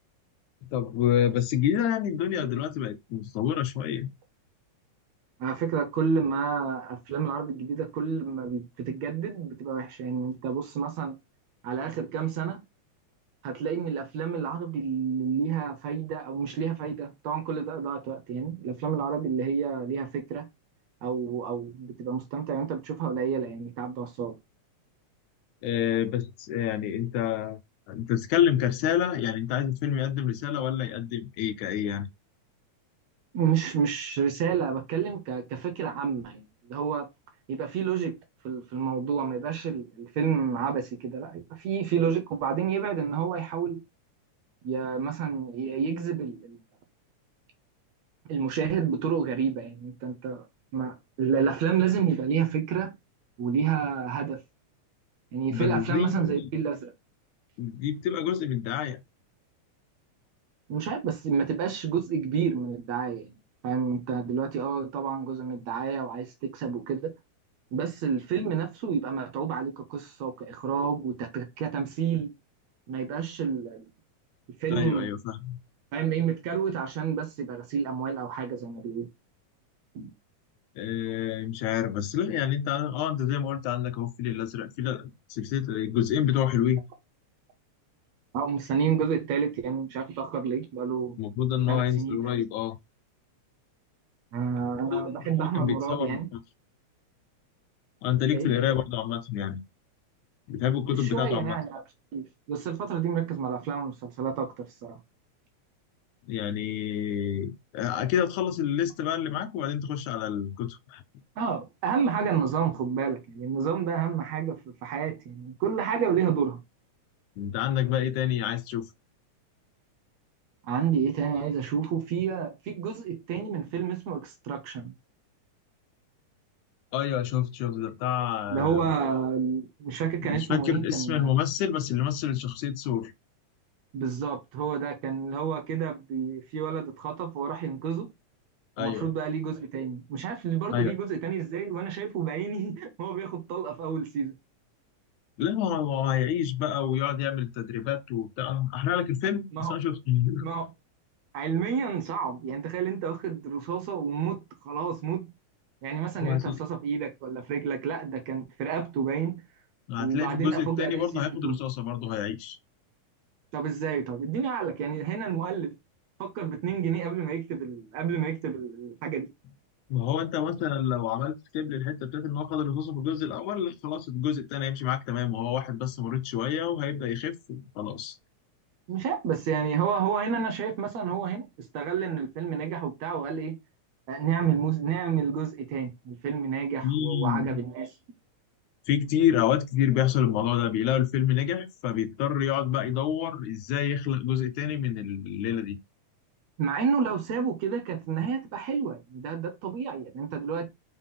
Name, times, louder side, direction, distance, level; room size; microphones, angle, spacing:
voice 1, 0.6-4.1 25.6-27.6 27.9-32.1 55.5-56.5 57.6-59.0 74.7-75.6 80.8-86.8 91.2-92.8 94.9-96.2 98.0-99.6 100.5-101.6 106.3-111.0 117.4-118.9 126.9-128.9 130.2-133.1 138.8-139.1 140.7-140.9 145.4-150.5 156.2-156.6 159.9-162.6 169.9-178.2 186.8-187.6 188.9-195.8, left 10 dB, 80° left, 1.9 m, -28 dB
voice 2, 5.4-11.2 11.6-12.6 13.4-20.5 21.0-24.3 33.3-37.1 37.5-38.2 38.5-43.8 44.6-46.6 48.3-50.5 50.7-53.0 53.4-54.4 55.3-56.9 60.7-67.1 67.7-72.3 72.9-73.9 74.6-75.1 75.9-79.1 80.0-80.1 88.3-91.2 91.7-92.4 94.3-96.3 98.3-98.5 100.9-101.8 102.1-105.0 111.4-116.6 120.6-124.9 128.5-131.3 133.9-138.1 138.8-144.3 149.5-149.8 150.4-150.7 151.3-155.3 155.8-159.4 160.0-161.6 163.5-165.7 166.2-169.3 178.9-181.5 181.7-183.6 184.1-187.9 196.6-200.7, right 7 dB, 70° right, 1.8 m, -29 dB
5.5 x 2.0 x 3.7 m
omnidirectional pair, 3.4 m